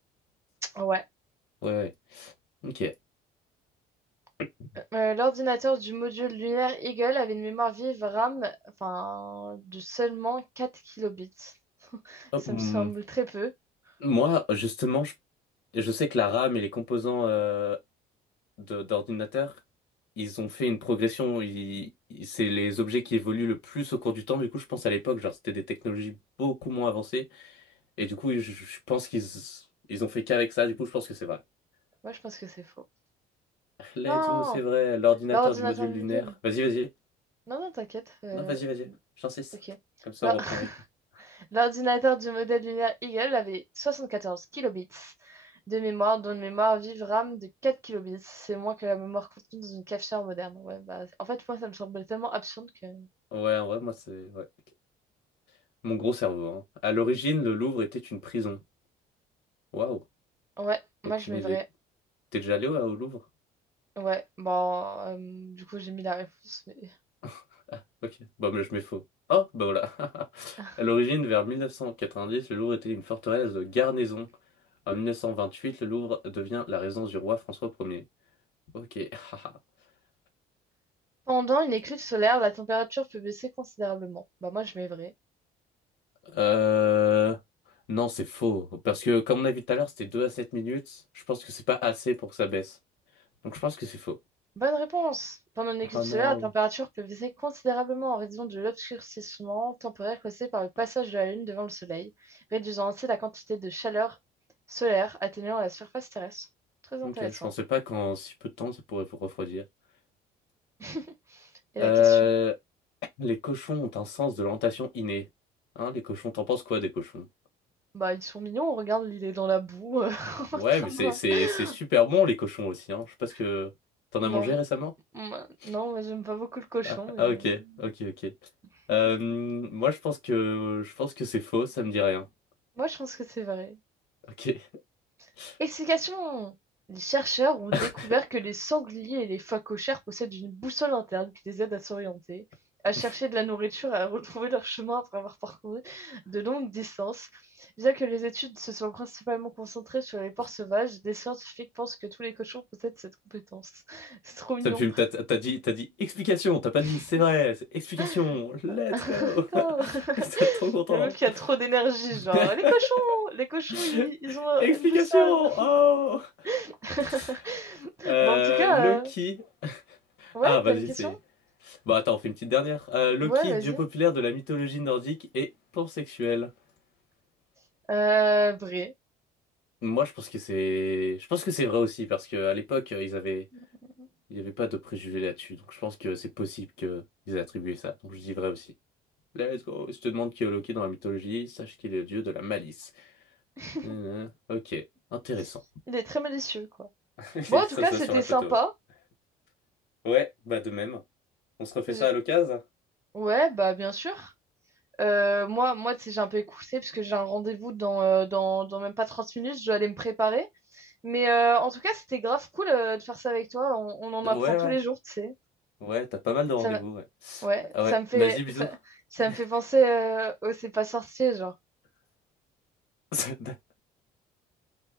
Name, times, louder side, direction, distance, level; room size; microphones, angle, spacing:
voice 1, 1.6-2.3 2.6-2.9 12.3-12.9 14.0-15.1 15.7-17.8 18.7-19.5 20.2-27.5 28.0-29.6 29.9-31.4 33.8-36.9 38.3-38.9 39.2-39.5 40.0-40.7 53.3-54.5 55.8-58.6 59.7-60.0 61.3-61.6 62.3-63.2 67.2-67.4 67.7-68.1 68.4-69.0 69.3-74.3 74.9-78.0 78.7-79.5 86.3-87.4 87.9-91.0 91.3-92.8 93.4-94.2 95.9-96.4 107.0-109.6 111.8-112.6 113.2-115.2 115.8-117.3 120.5-123.7 124.1-124.9 125.6-125.7 126.8-128.3 128.9-132.3 134.4-134.7 135.4-135.5 137.7-138.1 154.6-161.1 162.1-162.7 163.7-166.3 167.2-167.3 168.0-169.4 169.6-169.8 170.2-171.1 171.6-176.5 179.8-183.4 184.3-188.7 189.3-192.9 193.8-194.8 195.1-195.6 197.2-198.5 200.0-201.0 201.6-202.6 214.2-214.7 215.8-217.4 217.7-218.7 219.3-219.4 223.1-223.6, left 5 dB, 85° left, 0.9 m, -28 dB
voice 2, 4.9-8.6 8.8-11.5 12.0-13.5 32.0-32.6 34.1-34.6 35.3-36.4 37.5-38.6 38.9-39.0 39.7-39.8 40.2-40.8 41.2-53.1 60.6-61.6 64.0-66.9 70.6-70.8 81.3-85.1 94.6-104.2 104.7-106.5 106.9-107.5 110.8-111.0 111.3-111.5 111.7-112.2 117.9-121.8 124.2-124.6 125.1-127.5 132.8-133.8 135.6-136.5 136.9-142.4 142.8-147.3 147.6-152.9 153.3-153.6 153.9-154.8 156.8-157.0 158.0-158.4 158.7-160.6 160.9-165.7 166.4-169.1 170.3-171.2 173.2-173.8 177.9-178.9 184.0-184.1 193.6-193.9 195.9-196.9 197.5-198.7 201.9-202.1 203.1-204.3 205.0-210.5 210.7-215.3 216.6-216.8 217.4-218.8 219.1-221.5, right 3 dB, 15° right, 0.7 m, -29 dB
2.2 x 2.1 x 3.5 m
cardioid pair, 110°, 17 cm